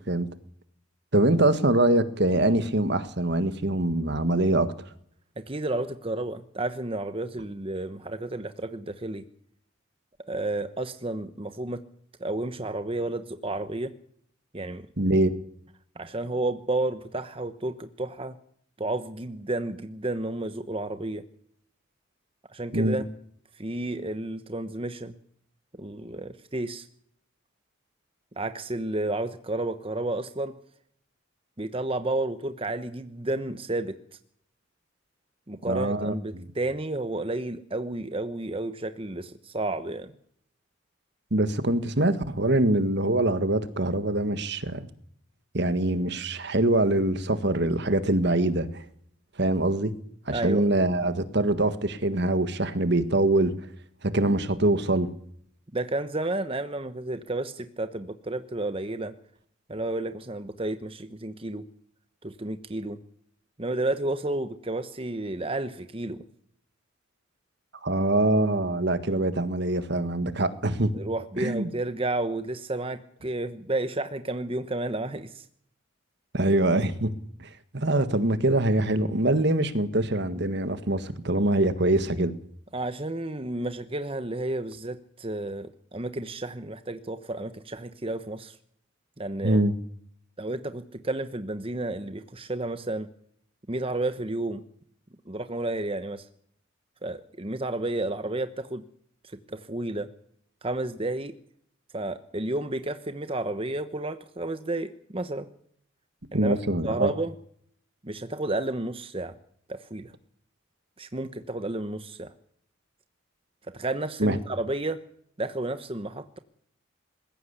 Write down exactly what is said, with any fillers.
فهمت. طب انت اصلا رأيك اني فيهم احسن واني فيهم عملية اكتر؟ اكيد العربيات الكهرباء، انت عارف ان عربيات المحركات الاحتراق الداخلي آه، اصلا المفروض ما تقومش عربيه ولا تزق عربيه يعني. ليه؟ عشان هو الباور بتاعها والتورك بتوعها ضعاف جدا جدا ان هم يزقوا العربيه. عشان كده مم. في الترانزميشن، الفتيس، عكس العربية الكهرباء. الكهرباء اصلا بيطلع باور وتورك عالي جدا ثابت، مقارنة اه، بالتاني هو قليل قوي قوي قوي بشكل صعب يعني. بس كنت سمعت حوار ان اللي هو العربيات الكهرباء ده مش يعني مش حلوة للسفر الحاجات البعيدة. فاهم قصدي؟ عشان ايوه، هتضطر تقف تشحنها والشحن بيطول، فكده مش هتوصل. ده كان زمان ايام لما كانت الكباستي بتاعت البطارية بتبقى قليلة. اللي هو يقول لك مثلا البطارية تمشيك ميتين كيلو، تلتمية كيلو. انما دلوقتي وصلوا بالكباستي ل ألف كيلو. اه لا، كده بقت عملية فعلا، عندك حق. تروح بيها وترجع ولسه معاك باقي شحن كمان بيوم كمان لو عايز. ايوه ايوه. آه طب ما كده هي حلوة، امال ليه مش منتشر عندنا هنا في مصر طالما هي كويسة كده؟ عشان مشاكلها اللي هي بالذات آه، أماكن الشحن، محتاج توفر أماكن شحن كتير أوي في مصر. لأن مم. لو أنت كنت بتتكلم في البنزينة اللي بيخش لها مثلا مية عربية في اليوم، ده رقم قليل يعني مثلا. فالمية عربية، العربية بتاخد في التفويلة خمس دقايق، فاليوم بيكفي المية عربية وكل واحد بتاخد خمس دقايق مثلا. إنما في مثلا اه. الكهرباء مش هتاخد أقل من نص ساعة تفويلة، مش ممكن تاخد أقل من نص ساعة. فتخيل نفس المية مح- عربية دخلوا نفس المحطة.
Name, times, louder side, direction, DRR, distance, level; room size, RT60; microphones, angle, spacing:
voice 1, 1.1-4.7 15.0-15.3 22.7-23.0 35.7-36.4 41.3-44.8 45.5-48.8 49.4-49.9 50.3-53.5 54.0-55.1 67.8-70.9 71.4-71.7 76.3-77.1 77.4-82.3 89.4-89.7 106.3-107.1 114.2-114.4, right 1 dB, 55° right, 12 dB, 1.7 m, -24 dB
voice 2, 5.4-9.2 10.2-11.8 12.2-13.9 14.5-14.9 16.0-18.3 18.8-21.2 22.5-23.0 23.6-25.1 25.8-26.9 28.4-30.5 31.6-34.0 35.5-40.1 50.3-50.7 55.7-59.1 59.7-61.6 62.2-63.0 63.6-66.2 70.9-75.4 82.7-88.6 89.2-89.6 90.4-93.1 93.7-94.6 95.3-96.3 97.0-98.8 99.2-100.1 100.6-101.3 101.9-105.5 106.3-106.6 106.8-107.3 108.0-109.4 109.7-110.1 111.0-112.3 113.7-115.0 115.4-116.4, right 2 dB, 25° right, 9 dB, 1.1 m, -31 dB
21.0 x 16.0 x 8.2 m, 0.66 s
head